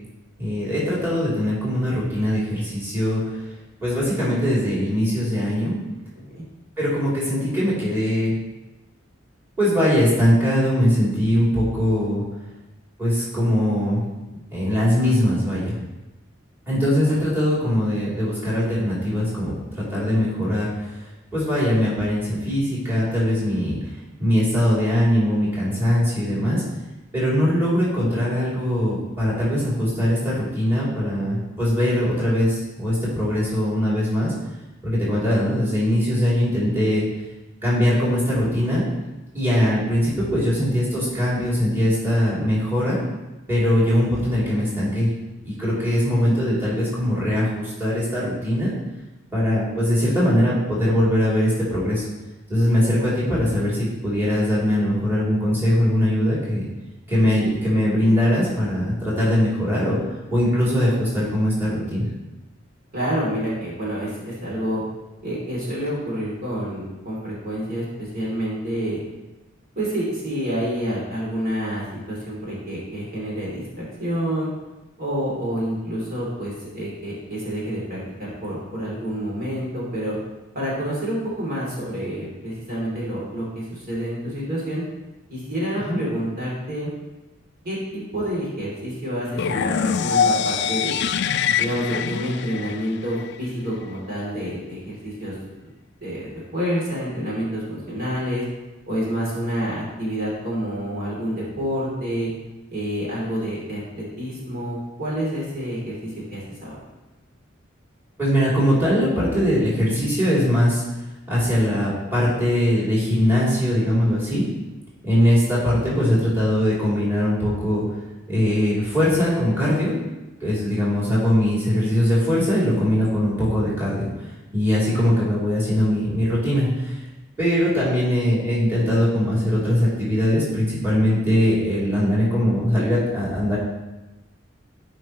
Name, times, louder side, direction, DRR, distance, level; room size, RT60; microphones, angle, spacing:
voice 1, 0.4-3.4 3.8-5.8 6.8-8.3 9.6-12.2 13.0-14.0 14.5-15.7 16.7-20.7 21.3-23.8 24.2-26.6 27.1-34.3 34.8-37.0 37.6-38.8 39.3-43.0 43.5-45.1 45.4-48.7 49.3-52.0 52.5-56.6 57.1-60.0 60.3-62.1 85.9-86.0 108.2-110.8 111.3-114.4 115.0-117.8 118.3-119.9 120.4-124.1 124.5-127.0 127.4-133.6, equal, 10° right, -9 dB, 3.2 m, -21 dB
voice 2, 62.9-64.8 65.2-69.0 69.7-74.5 75.0-80.1 80.5-84.8 85.3-86.9 87.6-91.0 91.6-95.6 96.0-98.4 98.9-102.3 102.7-106.7 115.8-115.9 124.9-125.1, equal, 50° right, -6 dB, 3.2 m, -28 dB
sound 1, 89.4-93.3, left 7 dB, 60° left, 0.4 m, -23 dB
14.0 x 5.6 x 3.2 m, 1.0 s
head